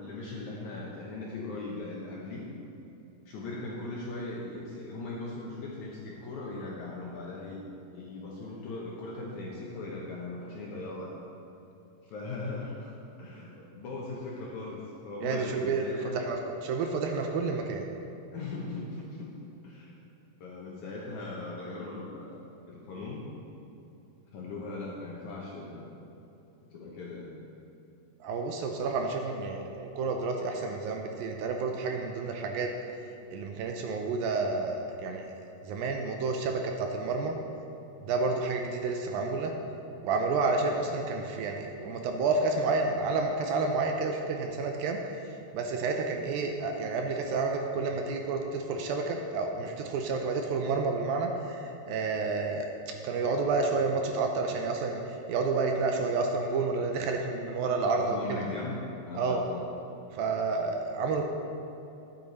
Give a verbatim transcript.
اللي مش اللي احنا تهنا فيه قريب، لا اللي قبليه. شوبير كان كل شويه هما يبصوا له شوبير فيمسك الكوره ويرجع له، بعدها يبصوا له الكوره تاني فيمسكها ويرجع له عشان يضيعها. ف بوظ الفكره خالص. يعني شوبير فتحنا شوبير فتحنا في كل مكان. فمن ساعتها غيروا القانون، خلوها لا ما ينفعش تبقى كده. هو بص بصراحه انا شايف ان الكوره دلوقتي احسن من زمان بكتير. انت عارف برضه حاجه من ضمن الحاجات اللي ما كانتش موجوده يعني زمان، موضوع الشبكه بتاعت المرمى ده برضه حاجه جديده لسه معموله، وعملوها علشان اصلا كان في يعني هم طبقوها في كاس معين، عالم كاس عالم معين كده، مش فاكر كان سنه كام، بس ساعتها كان ايه يعني قبل كاس العالم ده كل ما تيجي الكوره تدخل الشبكه او مش بتدخل الشبكه بقى تدخل المرمى بالمعنى، آه كانوا يقعدوا بقى شويه الماتش يتعطل عشان اصلا يقعدوا بقى يتناقشوا هي اصلا جول ولا دخلت من ورا العرض وكده. اه فعملوا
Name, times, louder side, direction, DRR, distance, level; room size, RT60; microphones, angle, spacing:
voice 1, 0.0-2.5 3.3-7.6 7.9-11.1 12.0-16.3 18.3-19.4 19.6-19.9 20.4-22.4 22.7-23.3 24.3-26.0 26.7-27.3 58.0-59.7, left 2 dB, 70° left, -3 dB, 1.9 m, -39 dB
voice 2, 15.2-16.4 16.6-17.9 28.2-32.7 33.3-35.2 35.6-37.3 38.0-39.5 40.0-45.0 45.5-52.7 53.0-55.0 55.3-58.4 59.2-59.4 60.1-61.2, right 3 dB, 80° right, 3 dB, 2.3 m, -30 dB
12.5 x 8.6 x 4.0 m, 2.8 s
omnidirectional pair, 4.5 m